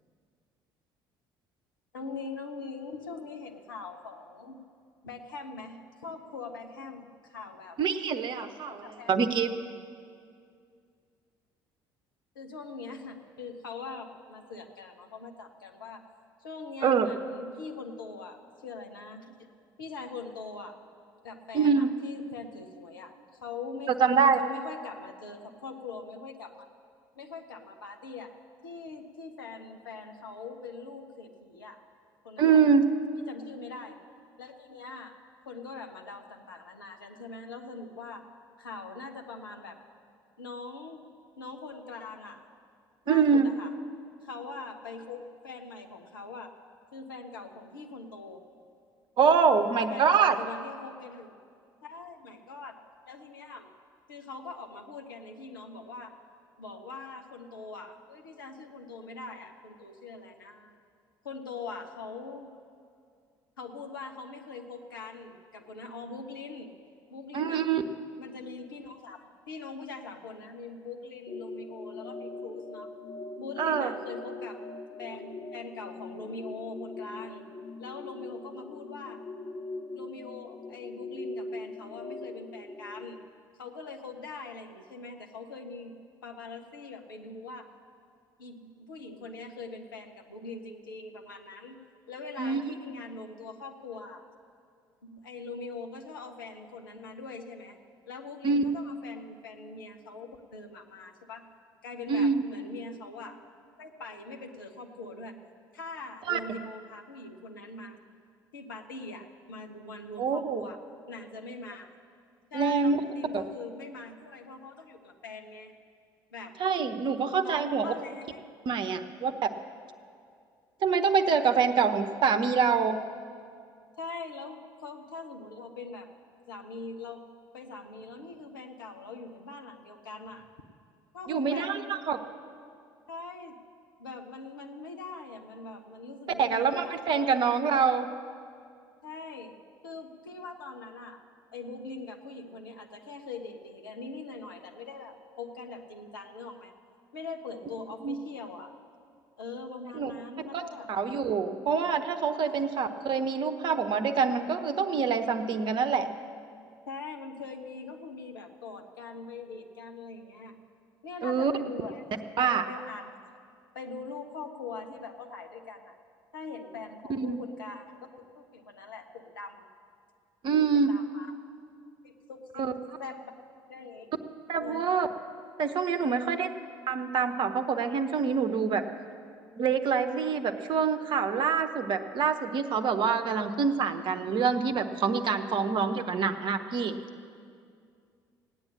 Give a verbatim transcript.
น้องนิ้งน้องนิ้งช่วงนี้เห็นข่าวของแบ็คแฮมไหมครอบครัวแบ็คแฮมข่าวแบบไม่เห็นเลยอ่ะข่าวอะไรต่อพี่กิฟต์คือช่วงเนี้ยคือเขาว่ามาเสือกกันเนาะเขามาจับกันว่าช่วงเนี้ยพี่คนโตอ่ะชื่ออะไรนะพี่ชายคนโตอ่ะกับแฟนที่แฟนสวยๆอ่ะเขาไม่จำได้ไม่ค่อยกลับมาเจอกับครอบครัวไม่ค่อยกลับมาไม่ค่อยกลับมาปาร์ตี้อ่ะที่ที่แฟนแฟนเขาเป็นลูกเศรษฐีอ่ะคนนั้นพี่จำชื่อไม่ได้แล้วทีเนี้ยคนก็แบบมาเดาต่างๆนานากันใช่ไหมแล้วสรุปว่าข่าวน่าจะประมาณแบบน้องน้องคนกลางอ่ะล่าสุดนะคะเขาว่าไปคบแฟนใหม่ของเขาอ่ะคือแฟนเก่าของพี่คนโตโอ้ my god ที่คบกันใช่ my god แล้วทีเนี้ยคือเขาก็ออกมาพูดกันในพี่น้องบอกว่าบอกว่าคนโตอ่ะเฮ้ยพี่จำชื่อคนโตไม่ได้อ่ะคนโตชื่ออะไรนะคนโตอ่ะเขาเขาพูดว่าเขาไม่เคยคบกันกับคนนั้นอ๋อบุ๊กลินบุ๊กลินมันจะมีพี่น้องสามพี่น้องผู้ชายสามคนนะมีบุ๊กลินโรมิโอแล้วก็มีครูซเนาะบุ๊กลินเคยคบกับแฟนแฟนเก่าของโรมิโอคนกลางแล้วโรมิโอก็มาพูดว่าโรมิโอไอ้บุ๊กลินกับแฟนเขาว่าไม่เคยเป็นแฟนกันเขาก็เลยคบได้อะไรอย่างนี้ใช่ไหมแต่เขาเคยมีปาปารัสซี่แบบไปดูว่าอีผู้หญิงคนนี้เคยเป็นแฟนกับบุ๊กลินจริงๆประมาณนั้นแล้วเวลาที่มีงานรวมตัวครอบครัวไอ้โรมิโอก็ชอบเอาแฟนคนนั้นมาด้วยใช่ไหมแล้วบุ๊กลินก็ต้องเอาแฟนแฟนเมียเขาคนเดิมมาใช่ปะกลายเป็นแบบเหมือนเมียเขาอะไม่ไปไม่เป็นเจอครอบครัวด้วยถ้าโรมิโอพาผู้หญิงคนนั้นมาที่ปาร์ตี้อะมาวันรวมครอบครัวนางจะไม่มาใช่บุ๊กลินก็คือไม่มาด้วยเพราะเขาต้องอยู่กับแฟนไงแบบใช่หนูก็เข้าใจหัวอกใหม่อะว่าแบบทำไมต้องไปเจอกับแฟนเก่าของสามีเราใช่แล้วเขาถ้าสมมติเราเป็นแบบสามีเราไปสามีแล้วนี่คือแฟนเก่าเราอยู่ในบ้านหลังเดียวกันอะอยู่ไม่ได้หรอกใช่แบบมันมันไม่ได้อะมันแบบมันรู้สึกแปลกอะแล้วมันเป็นแฟนกับน้องเราใช่คือพี่ว่าตอนนั้นอะไอ้บุ๊กลินกับผู้หญิงคนนี้อาจจะแค่เคยเดทๆกันนิดๆหน่อยๆแต่ไม่ได้แบบคบกันแบบจริงจังนึกออกไหมไม่ได้เปิดตัวออฟฟิเชียลอะเออประมาณนั้นมันก็ขาวอยู่เพราะว่าถ้าเขาเคยเป็นข่าวเคยมีรูปภาพออกมาด้วยกันมันก็คือต้องมีอะไรซัมติงกันนั่นแหละใช่มันเคยมีก็คือมีแบบกอดกันไปเดทกันอะไรอย่างเงี้ยเนี่ยถ้าจะไปดูแต่ป้าไปดูรูปครอบครัวที่แบบเขาถ่ายด้วยกันอ่ะถ้าเห็นแฟนของคนกลางก็คือผู้หญิงคนนั้นแหละผมดำอืมดำมาติดซุกซิบแซ่บอย่างงี้แต่ว่าแต่ช่วงนี้หนูไม่ค่อยได้ตามตามข่าวครอบครัวแบ็คแฮมช่วงนี้หนูดูแบบเบลคไลฟ์ลี่แบบช่วงข่าวล่าสุดแบบล่าสุดที่เขาแบบว่ากำลังขึ้นศาลกันเรื่องที่แบบเขามีการฟ้องร้องเกี่ยวกับหนังอะพี่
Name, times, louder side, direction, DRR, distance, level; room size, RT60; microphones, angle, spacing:
voice 1, 1.9-4.6 5.0-7.8 8.3-9.1 12.3-16.0 16.4-19.5 19.8-20.7 21.2-23.1 23.4-24.1 24.4-26.7 27.2-28.3 28.6-31.8 32.2-32.6 33.3-34.0 34.4-35.2 35.4-38.2 38.6-39.8 40.4-41.1 41.4-42.4 43.1-43.7 44.2-46.5 46.9-48.4 49.9-51.3 51.8-52.8 53.1-53.7 54.1-56.1 56.6-60.7 61.2-62.5 63.6-66.7 67.1-67.7 68.2-72.9 73.4-74.6 75.0-77.4 77.8-79.2 79.9-83.2 83.6-87.7 88.4-91.8 92.1-94.2 95.0-97.8 98.1-101.5 101.8-103.4 103.8-105.4 105.7-108.1 108.5-110.8 111.1-111.9 112.5-115.8 116.3-116.5 117.3-118.4 118.7-119.0 124.0-126.1 126.5-127.3 127.5-130.5 131.1-131.7 133.1-133.6 134.0-137.3 139.0-139.5 139.8-141.2 141.5-146.7 147.1-148.7 149.4-150.9 152.4-152.6 156.9-160.6 161.0-162.0 162.4-163.1 163.7-165.9 166.3-168.1 168.3-169.6 170.6-171.3 172.0-172.7 173.0-173.3 173.7-174.1 174.6-174.8 176.0-176.4, left 4 dB, 75° left, 5 dB, 1.0 m, -42 dB
voice 2, 7.8-9.5 16.8-17.1 21.5-21.9 24.0-24.4 32.4-32.8 43.1-43.5 49.2-50.4 67.3-67.8 73.6-73.9 92.4-92.6 98.4-98.6 102.1-102.4 106.3-106.4 110.2-110.6 112.5-113.0 113.3-113.4 116.6-117.9 118.7-119.5 120.8-123.0 131.3-132.2 136.4-138.1 148.0-148.2 149.9-150.1 150.5-150.6 150.9-156.1 161.2-161.5 162.4-162.6 167.1-167.4 170.4-170.9 172.6-172.7 174.5-175.1 175.6-176.5 176.9-178.8 179.6-186.9, right 6 dB, 45° right, 8 dB, 0.9 m, -25 dB
sound 1, 71.3-83.2, left 2 dB, 35° left, 0.9 m, -41 dB
16.5 x 9.7 x 8.6 m, 2.3 s
figure-of-eight pair, 55°, 11 cm